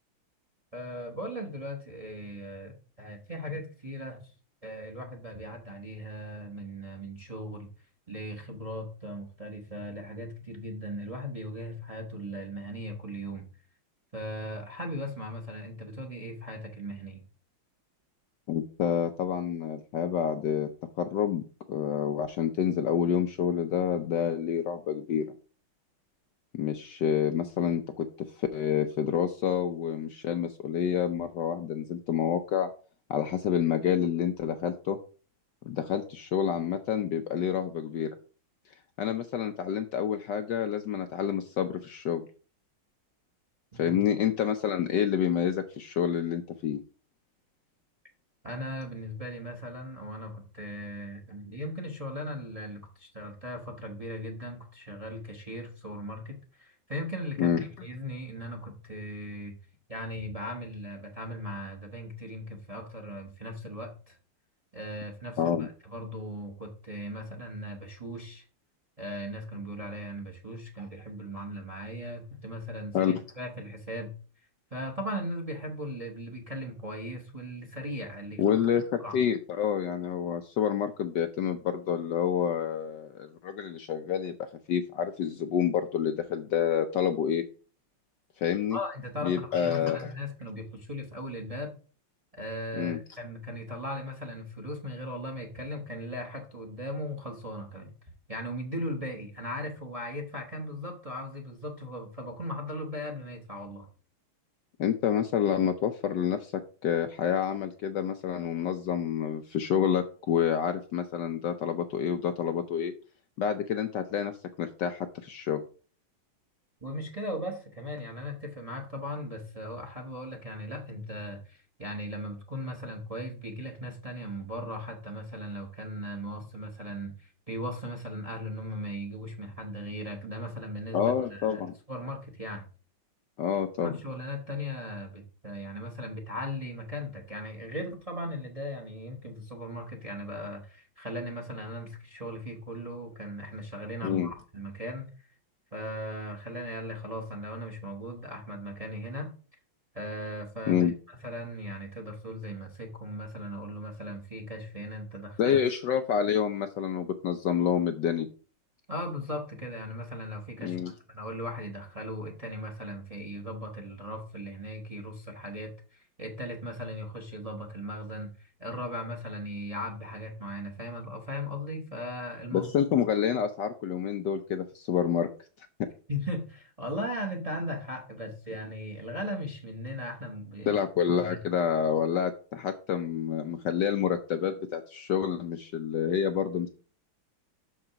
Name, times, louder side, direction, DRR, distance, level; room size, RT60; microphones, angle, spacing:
voice 1, 0.7-4.2 4.6-7.7 8.1-13.5 14.1-17.2 43.7-44.0 48.4-57.6 57.8-59.6 59.9-64.2 64.7-68.4 69.0-74.1 74.7-78.6 79.0-79.1 88.7-91.7 92.3-97.9 98.3-103.9 116.8-131.6 131.9-132.6 133.8-145.1 145.7-149.3 149.9-155.6 158.9-160.8 161.1-172.7 176.1-180.8 181.1-181.4, equal, 25° right, 3 dB, 0.9 m, -38 dB
voice 2, 18.5-20.7 21.0-21.4 21.7-25.2 26.5-28.1 28.4-32.7 33.1-35.0 35.6-38.1 39.0-42.3 43.8-46.8 57.4-57.6 65.4-65.7 72.9-73.1 78.4-78.8 79.1-84.4 84.7-87.4 88.4-88.8 89.2-90.1 92.7-93.0 104.8-112.9 113.4-114.3 114.6-115.6 130.9-131.7 133.4-133.9 144.0-144.3 150.7-150.9 155.4-158.3 160.6-160.9 172.5-175.3 175.6-175.7 180.7-186.7, left 8 dB, 70° left, 7 dB, 1.1 m, -28 dB
6.4 x 4.9 x 5.6 m, 0.37 s
omnidirectional pair, 2.3 m